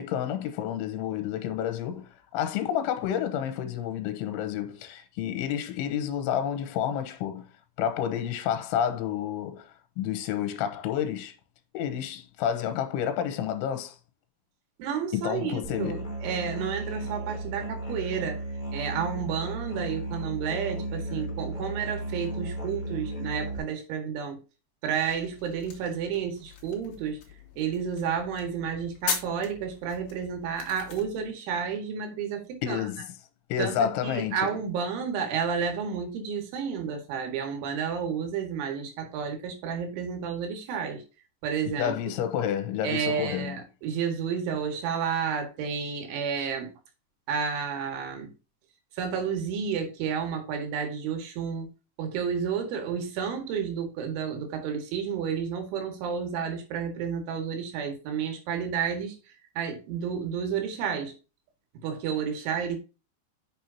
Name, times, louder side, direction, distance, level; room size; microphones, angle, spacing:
voice 1, 0.0-7.4 7.8-11.3 11.7-14.0 15.1-16.1 32.6-33.1 33.5-34.5 41.8-43.6, left 9 dB, 85° left, 3.5 m, -30 dB
voice 2, 14.8-18.4 18.7-24.4 24.8-27.2 27.6-32.9 33.6-41.0 41.4-41.9 42.8-46.7 47.3-48.3 48.9-51.7 52.0-59.2 59.6-61.2 61.8-62.8, right 7 dB, 80° right, 4.3 m, -31 dB
Musical instrument, 15.6-23.6, right 2 dB, 20° left, 1.2 m, -34 dB
Vintage camera clicks and wind, 25.1-31.3, left 5 dB, 55° left, 3.1 m, -39 dB
8.6 x 6.4 x 2.8 m
omnidirectional pair, 5.3 m